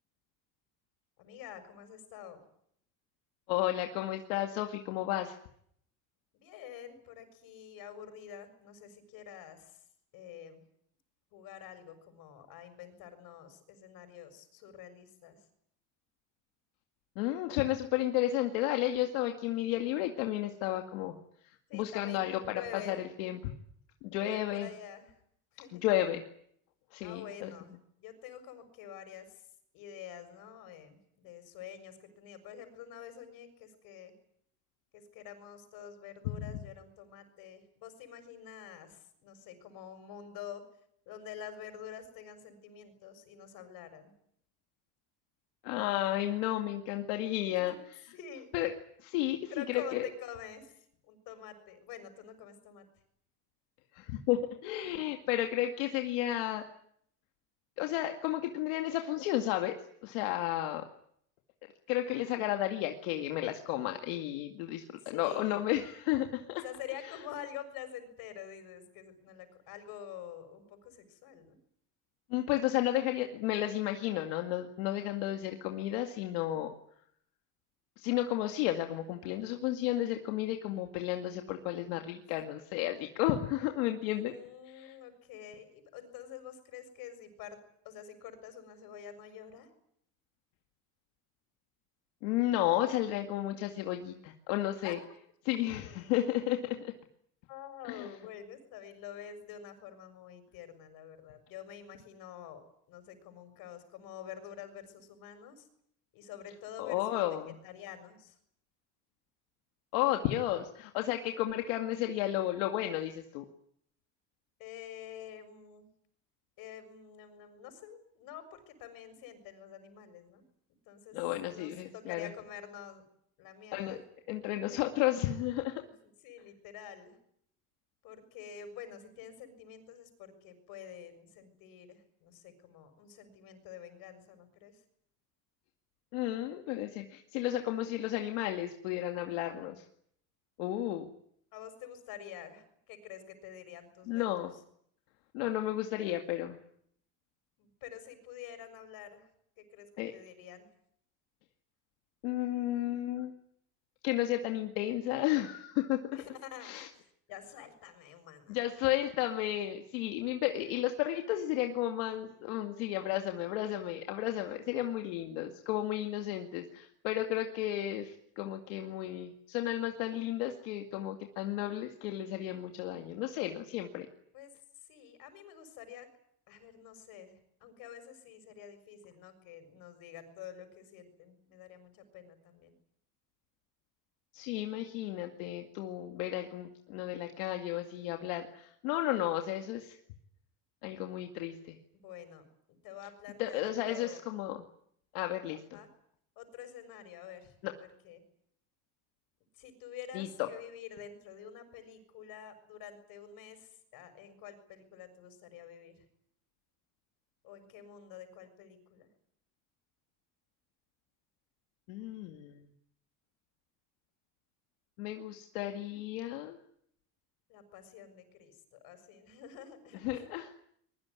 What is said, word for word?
Amiga, ¿cómo has estado? Hola, ¿cómo estás, Sofi? ¿Cómo vas? Bien, por aquí aburrida. No sé si quieras eh, jugar algo como a inventarnos escenarios surrealistas. Mm, suena súper interesante. Dale, yo estaba aquí en mi día libre y también estaba como Sí, buscando algo también para pasar llueve, el tiempo. llueve por Llueve, allá. llueve. Ah, Sí, bueno, entonces. yo tengo como que varias ideas, ¿no? Eh, de sueños que he tenido. Por ejemplo, una vez soñé que es que, que es que éramos todos verduras, yo era un tomate. ¿Vos te imaginas, no sé, como un mundo donde las verduras tengan sentimientos y nos hablaran? Ay, no, me encantaría. Sí, Pero sí, sí, pero creo ¿cómo te que. comes un tomate? Bueno, tú no comes tomate. Pero creo que sería. O sea, como que tendrían esa función, ¿sabes? O sea, creo que les agradaría que me las coma y lo disfruten. No, o no Sí, me. o sea, sería como algo placentero, dices, que se- no la co- algo un poco sexual, ¿no? Pues, o sea, no dejaría, me las imagino, ¿no? No, no dejando de ser comida, sino, sino como sí, o sea, como cumpliendo su función de ser comida y como peleándose por cuál es más rica, no sé, así como, ¿me entiendes? Mm, ok. Y- Entonces, ¿vos crees que si par- o sea, si cortas una cebolla no llora? No, saldrían como muchas cebollitas, o no sé, sí. Oh, bueno, está bien, lo ves de una forma muy tierna, la verdad. Yo me imagino, no sé, como un caos, como verduras versus humanos y sobre todo versus Oh, vegetarianos. oh, Dios. O sea, que comer carne sería lo, lo bueno, dices tú. Em, em, nam, nam, no sé, no porque también sienten los animales, ¿no? No, Entonces bueno, sí, nos es tocaría claro. comernos la Bueno, mierda. entre nosotros. Sí, literal. Porque, bueno, si tienen sentimientos es porque pueden sentir, no sé, como un sentimiento de venganza, ¿no crees? Mm, puede ser. Si los, como si los animales pudieran hablarnos. Uh, ¿A vos te gustaría? ¿Qué crees que te dirían tus no, verdos? no, no me gustaría, pero Pero si pudieran hablar, ¿qué crees que te eh, dirían? mm, que no sea tan intensa. Ya suéltame, humana. Ya suéltame. Sí, mi pe- y los perritos sí serían como más, mm, sí, abrázame, abrázame, abrázame. Serían muy lindos, como muy inocentes, pero creo que es como que muy, son almas tan lindas que como que tan nobles que les harían mucho daño. No sé, no siempre. Pues sí, a mí me gustaría, a ver, no sé, aunque a veces sí sería difícil, ¿no? Que nos digan todo lo que sienten, me daría mucha pena también. Sí, imagínate tú ver a alguno de la calle o así hablar. No, no, no, o sea, eso es algo muy triste. Bueno, te voy a plantear Te- O sea, eso es otro, como, a ver, listo. ajá, otro escenario, a ver, No, a ver qué. Si tuvieras que listo. vivir dentro de una película durante un mes, ah, ¿en cuál película te gustaría vivir? ¿O en qué mundo de cuál película? Mm, me gustaría, La Pasión de Cristo, así.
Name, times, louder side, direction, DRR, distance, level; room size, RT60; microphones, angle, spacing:
voice 1, 1.2-2.4 6.3-9.8 10.1-10.6 11.3-15.4 21.7-23.1 24.2-25.2 25.5-25.8 27.0-27.7 28.0-29.4 29.7-34.1 34.9-40.6 41.1-44.1 47.5-47.8 48.1-48.5 49.5-52.9 65.0-65.6 66.6-71.6 84.0-87.6 87.8-89.7 94.8-95.0 95.5-95.6 97.5-105.7 106.1-107.4 107.6-108.4 114.6-115.9 116.6-120.4 120.9-121.2 121.5-123.0 123.4-124.0 126.0-127.2 128.0-134.8 141.5-144.6 147.6-149.3 149.6-150.7 156.1-158.6 174.3-174.5 174.8-176.1 176.5-182.7 191.9-194.3 195.7-195.9 196.4-198.2 199.5-205.9 207.4-209.1 217.5-220.3, left 9 dB, 65° left, 9 dB, 6.8 m, -48 dB
voice 2, 3.5-5.4 17.2-21.2 21.7-23.5 24.0-24.7 25.7-26.2 26.9-27.5 36.4-36.5 45.6-47.7 48.5-48.7 49.0-50.1 53.9-56.7 57.8-59.8 60.0-60.8 61.9-66.6 67.0-67.2 72.3-76.7 78.0-84.3 84.7-84.9 92.2-95.0 95.5-96.9 97.9-98.1 106.8-107.5 109.9-113.5 121.1-122.3 123.7-124.0 124.3-125.8 136.1-139.8 140.6-141.1 144.1-144.5 145.3-146.6 150.0-150.1 152.2-153.3 154.0-156.2 156.6-156.9 158.5-174.1 184.3-190.0 190.8-191.8 193.4-194.6 195.1-195.8 197.6-197.7 200.1-200.3 211.9-212.6 215.0-216.6 219.9-220.6, left 14 dB, 90° left, 4 dB, 2.3 m, -33 dB
22.0 x 22.0 x 9.8 m, 0.68 s
cardioid pair, 130°, 36 cm